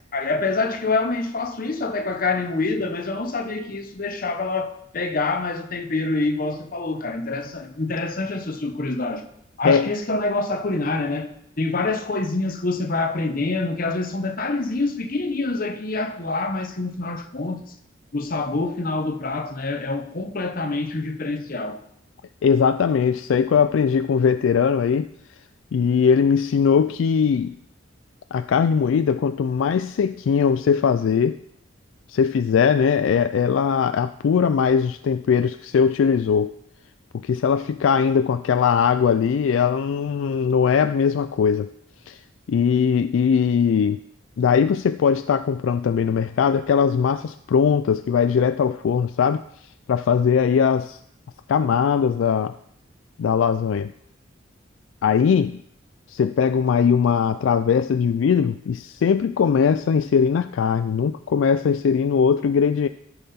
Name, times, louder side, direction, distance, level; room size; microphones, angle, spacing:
voice 1, 0.1-9.2 9.6-11.3 11.6-17.6 18.1-21.8, left 3 dB, 45° left, 0.9 m, -26 dB
voice 2, 22.4-25.1 25.7-27.6 28.3-31.4 32.1-36.5 37.2-41.7 42.1-42.2 42.5-44.0 44.4-49.4 49.9-51.0 51.5-52.6 53.2-53.9 55.0-55.6 56.1-62.9, left 6 dB, 70° left, 0.3 m, -20 dB
14.0 x 5.6 x 4.2 m
head